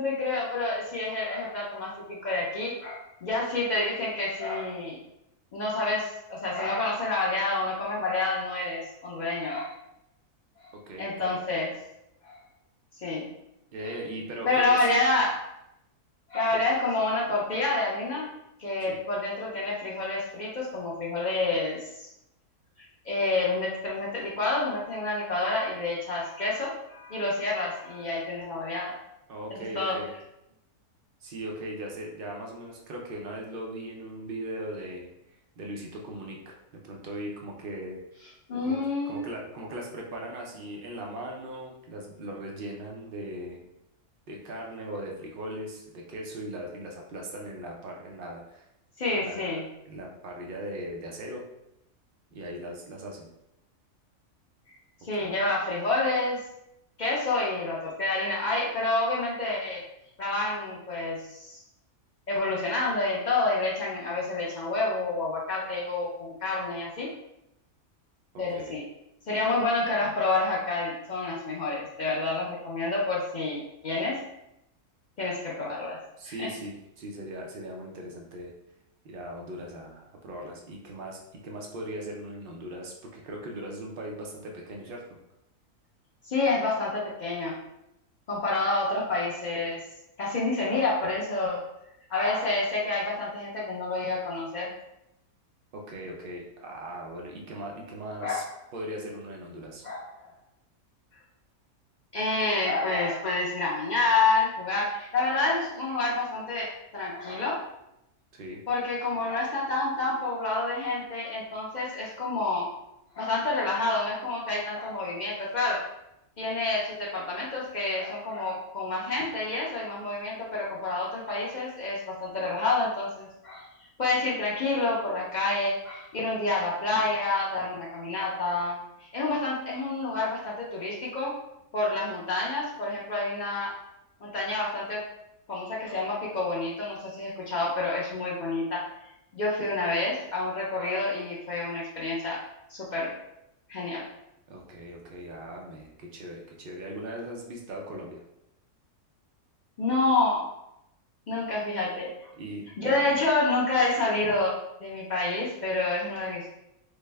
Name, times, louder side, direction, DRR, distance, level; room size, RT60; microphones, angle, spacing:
voice 1, 0.0-5.0 5.5-9.7 11.0-11.7 12.2-12.4 13.0-13.3 14.4-15.4 16.3-22.1 22.8-28.9 29.5-30.0 38.5-39.2 49.0-49.6 55.0-56.4 57.0-59.8 60.2-61.6 62.3-67.1 68.4-68.8 69.3-74.2 75.2-76.0 76.2-76.5 86.2-87.6 88.3-89.8 90.2-91.6 92.1-94.7 98.2-98.4 99.8-100.3 102.1-107.6 108.7-112.7 113.2-115.8 116.4-123.7 124.0-131.3 131.7-133.7 134.2-135.0 135.5-142.4 142.7-143.1 143.7-144.1 149.8-150.4 151.3-152.3 152.8-156.5, left 3 dB, 85° left, -5 dB, 0.4 m, -28 dB
voice 2, 10.9-11.4 13.7-14.8 16.5-16.6 18.9-19.0 29.3-30.1 31.2-35.1 35.6-36.5 36.8-38.3 38.6-38.8 39.1-43.6 44.3-48.7 49.1-49.4 49.9-51.4 52.3-53.3 55.1-55.3 68.3-68.7 76.2-78.5 79.0-85.0 95.7-98.4 98.7-99.9 108.3-108.6 144.5-148.2 152.4-152.9, right 1 dB, 65° right, 0 dB, 0.5 m, -39 dB
3.3 x 2.1 x 3.3 m, 0.84 s
omnidirectional pair, 1.6 m